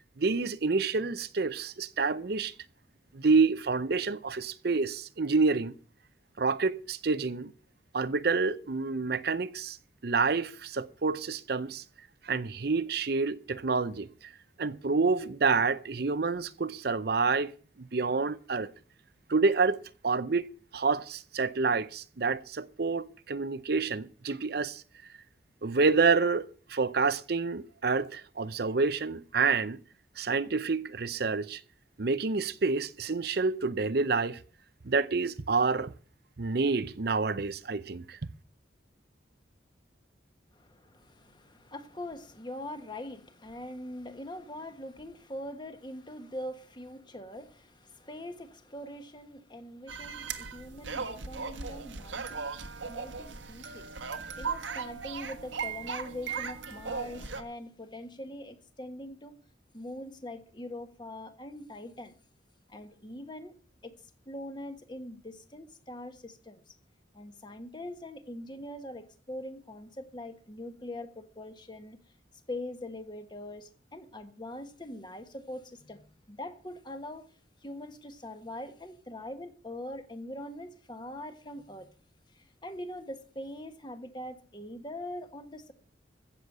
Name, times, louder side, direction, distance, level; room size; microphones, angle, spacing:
voice 1, 0.2-2.5 3.1-5.7 6.4-7.5 7.9-9.8 10.0-11.8 12.2-14.3 14.6-17.5 17.8-18.7 19.3-19.8 20.0-24.8 25.6-29.8 30.2-31.6 32.0-34.4 34.8-35.9 36.4-38.2, right 4 dB, 55° right, 0.6 m, -28 dB
voice 2, 40.5-52.5 52.9-53.9 54.4-59.4 59.7-62.1 62.7-63.5 63.8-63.9 64.3-66.7 67.1-72.0 72.5-77.2 77.6-82.0 82.3-85.7, left 1 dB, 25° left, 1.5 m, -42 dB
sound 1, 49.9-57.4, right 5 dB, 85° right, 1.6 m, -37 dB
15.5 x 7.1 x 7.7 m
head